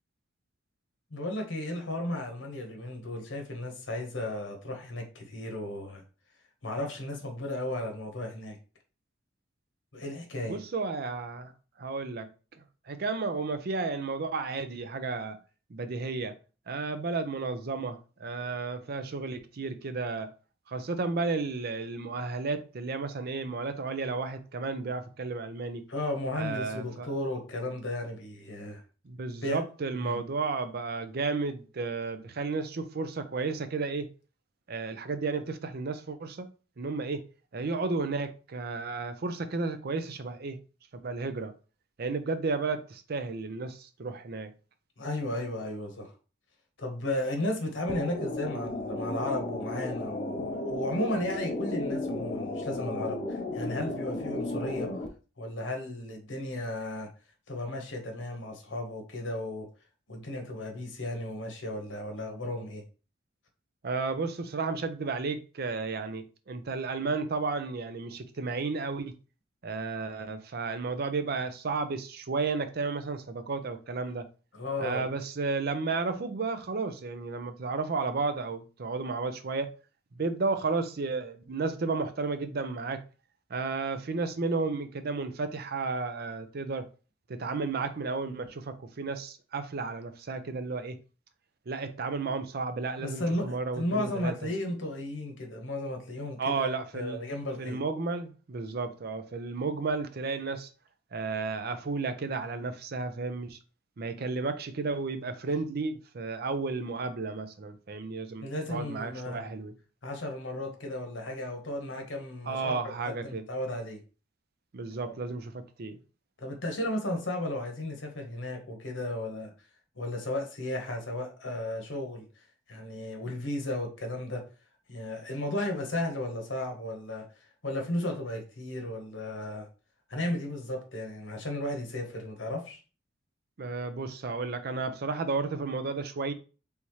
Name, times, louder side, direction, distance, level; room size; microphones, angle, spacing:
voice 1, 1.1-6.0 6.6-8.6 9.9-10.6 25.9-28.8 29.4-29.6 29.9-30.2 45.0-46.1 46.8-54.9 55.4-57.1 57.5-59.7 60.1-62.8 74.5-75.1 93.0-97.8 108.4-109.4 110.0-114.0 115.0-115.1 116.4-119.5 120.0-122.2 122.7-124.4 124.9-127.3 127.6-129.7 130.1-132.8, left 1 dB, 70° left, 1.1 m, -34 dB
voice 2, 10.4-11.5 11.8-12.3 12.9-15.4 15.7-16.3 16.7-20.3 20.7-25.8 26.4-27.1 29.1-34.1 34.7-36.5 36.8-37.2 37.5-40.6 41.0-41.5 42.0-44.5 63.8-69.1 69.6-74.2 74.8-79.7 80.2-83.0 83.5-86.9 87.3-91.0 91.7-94.5 96.4-97.2 97.6-100.7 101.1-103.6 104.0-109.7 112.5-113.4 114.7-116.0 133.6-136.3, right 4 dB, 50° right, 0.5 m, -33 dB
sound 1, 47.9-55.1, left 2 dB, 40° left, 0.6 m, -34 dB
4.1 x 3.5 x 3.1 m
head